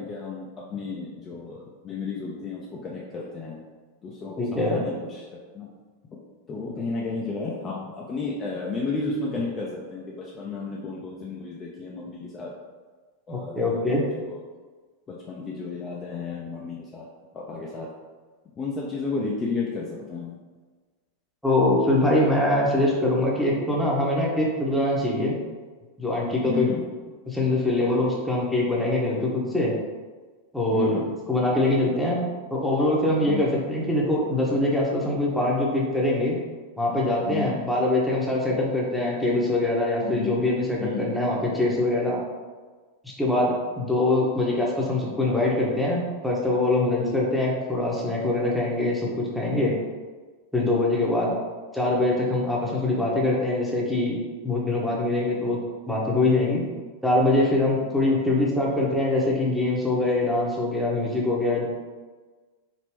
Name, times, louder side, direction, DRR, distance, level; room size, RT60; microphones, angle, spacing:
voice 1, 0.0-3.6 4.0-5.2 5.5-5.7 6.5-12.5 13.3-13.8 14.1-14.4 15.1-17.1 17.3-17.9 18.6-20.3 26.5-26.8 30.7-31.1 33.2-33.5 37.3-37.6 38.5-38.6 40.0-40.3 40.8-41.1, left 4 dB, 25° left, -4 dB, 0.5 m, -32 dB
voice 2, 4.4-4.8 13.3-14.0 21.4-25.3 26.0-26.7 27.3-29.7 30.5-31.0 31.3-32.2 32.5-36.4 36.8-42.2 43.0-49.7 50.5-51.3 51.7-54.2 54.4-55.6 55.9-56.6 57.0-61.7, left 2 dB, ahead, -4 dB, 1.0 m, -23 dB
4.5 x 3.0 x 3.1 m, 1.4 s
figure-of-eight pair, 90°, 0 cm